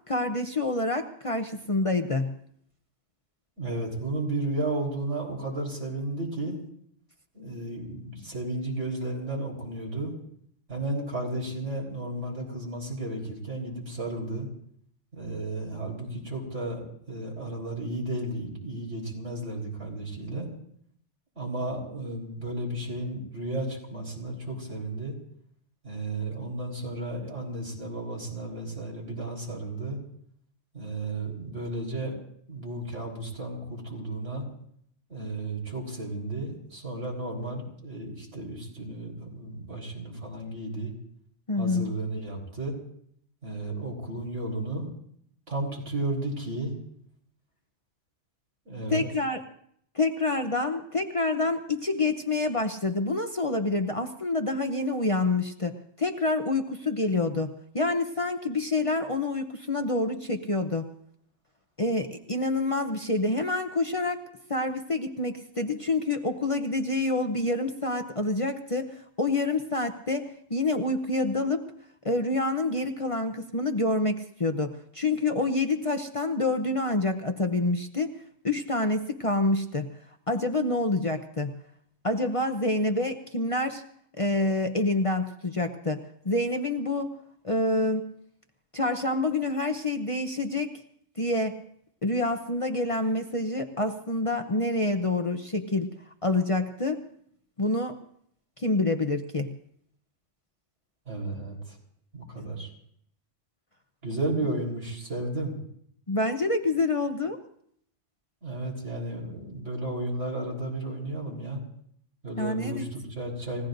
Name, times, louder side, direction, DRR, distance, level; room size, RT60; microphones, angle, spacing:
voice 1, 0.1-2.3 41.5-41.9 48.9-49.4 49.9-60.9 61.8-64.2 64.5-71.7 72.0-78.1 78.4-79.9 80.3-81.5 82.0-83.8 84.2-87.1 87.4-88.1 88.7-90.8 91.2-91.6 92.0-95.9 96.2-97.0 97.6-98.0 98.6-99.5 106.1-107.4 112.4-112.8, left 2 dB, 35° left, 6 dB, 0.8 m, -27 dB
voice 2, 3.6-6.6 7.3-10.1 10.7-14.5 15.1-20.5 21.3-25.1 25.8-30.0 30.7-32.2 32.5-34.5 35.1-40.9 41.5-42.8 43.4-44.9 45.5-46.8 48.7-49.0 101.1-101.8 102.1-102.7 104.0-105.5 108.4-111.6 112.2-113.7, right 2 dB, 80° right, -2 dB, 4.4 m, -33 dB
30.0 x 16.5 x 2.6 m, 0.68 s
omnidirectional pair, 1.2 m